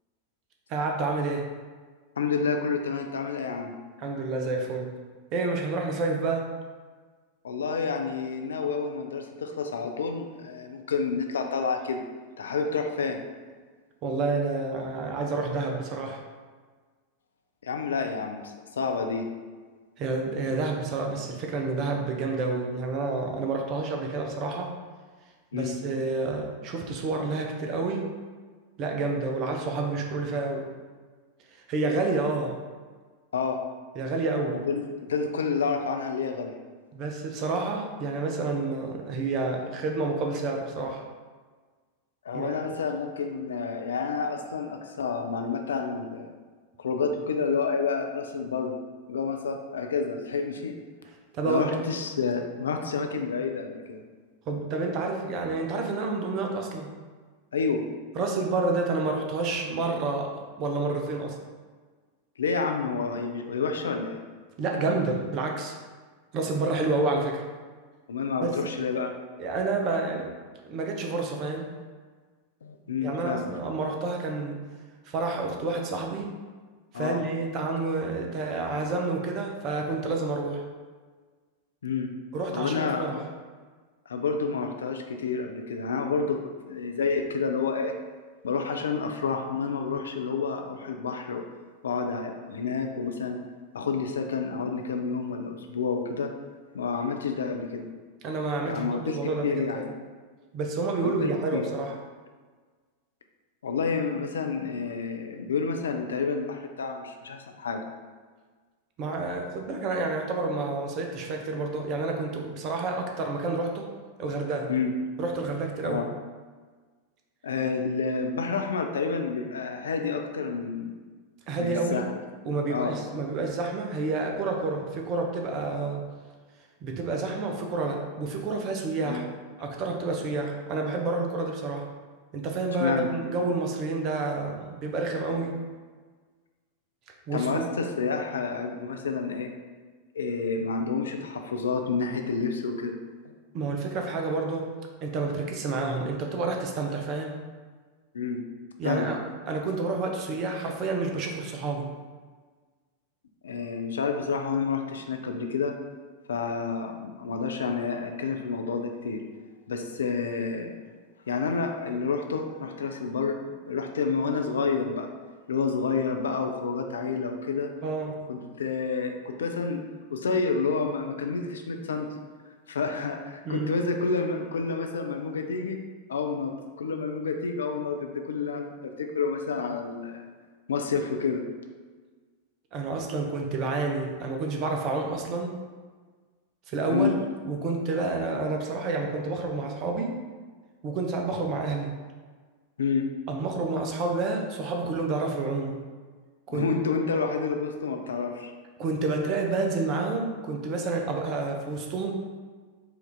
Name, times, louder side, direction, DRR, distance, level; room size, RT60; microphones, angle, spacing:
voice 1, 0.7-1.4 4.0-4.9 5.3-6.5 14.0-16.2 20.0-24.7 25.5-28.1 28.8-30.7 31.5-32.5 34.0-34.6 36.9-41.0 42.3-42.6 51.3-51.7 54.5-56.9 58.2-61.4 64.6-65.8 66.3-67.4 68.4-68.5 69.4-70.3 70.6-71.7 73.0-74.6 75.1-76.3 76.9-80.6 82.3-83.2 98.2-99.9 100.5-102.0 109.0-113.9 114.2-114.7 115.2-116.0 121.5-122.1 122.4-126.0 126.8-129.3 129.6-131.8 132.3-135.6 137.3-137.7 143.5-144.7 145.0-147.4 148.8-149.2 149.5-151.9 167.8-168.2 173.4-173.7 182.7-185.5 186.7-187.1 187.5-190.1 190.8-192.0 193.3-195.8 196.5-196.7 198.8-202.1, right 3 dB, 35° right, 2 dB, 0.6 m, -29 dB
voice 2, 2.2-3.7 7.4-12.0 12.4-13.2 17.6-19.3 25.5-25.8 33.3-33.6 34.5-36.5 42.2-46.3 46.8-48.7 49.1-50.7 51.4-54.0 57.5-57.9 62.4-64.2 68.1-69.1 72.6-73.5 76.9-77.2 81.8-82.1 82.5-83.1 84.1-87.9 88.4-91.4 91.8-93.4 93.7-96.3 96.7-97.9 98.6-99.8 101.0-101.7 103.6-107.9 114.7-114.9 115.8-116.1 117.4-120.9 121.6-122.1 122.7-122.9 129.0-129.2 132.8-133.1 137.3-139.5 140.1-143.0 148.1-148.4 148.8-149.1 153.4-155.7 156.3-159.2 159.7-160.7 161.3-165.1 165.5-167.7 168.3-169.8 170.1-172.1 172.7-175.8 176.1-176.5 176.8-180.3 180.7-181.4 186.9-187.2 192.8-193.1 196.5-198.5, left 5 dB, 65° left, 5 dB, 0.4 m, -29 dB
4.7 x 2.6 x 3.3 m, 1.4 s
figure-of-eight pair, 90°, 0 cm